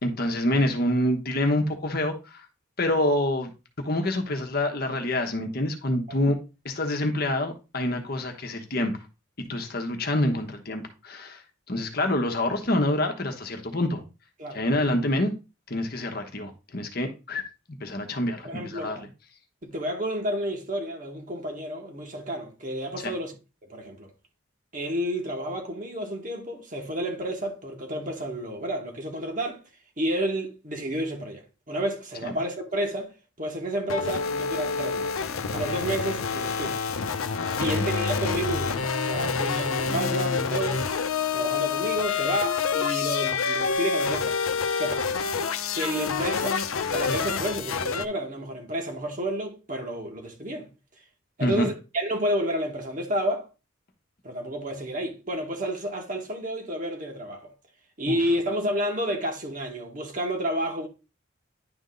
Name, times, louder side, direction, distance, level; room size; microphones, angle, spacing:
voice 1, 0.0-2.4 2.8-3.5 3.8-6.4 6.6-8.9 9.4-11.4 11.7-14.0 14.5-15.3 15.7-17.4 17.8-19.1 23.0-23.1 32.2-32.3 37.7-37.8 51.4-51.7 58.1-58.2, left 1 dB, 45° left, 1.1 m, -27 dB
voice 2, 18.4-19.0 19.6-23.4 23.6-24.1 24.7-29.6 30.0-35.1 35.5-36.8 37.6-40.9 41.3-44.4 44.8-45.1 45.7-46.6 46.9-50.7 51.4-53.5 54.2-57.5 58.0-60.9, right 1 dB, 40° right, 1.6 m, -30 dB
sound 1, 33.9-48.1, left 5 dB, 85° left, 0.7 m, -27 dB
10.5 x 3.6 x 3.8 m
head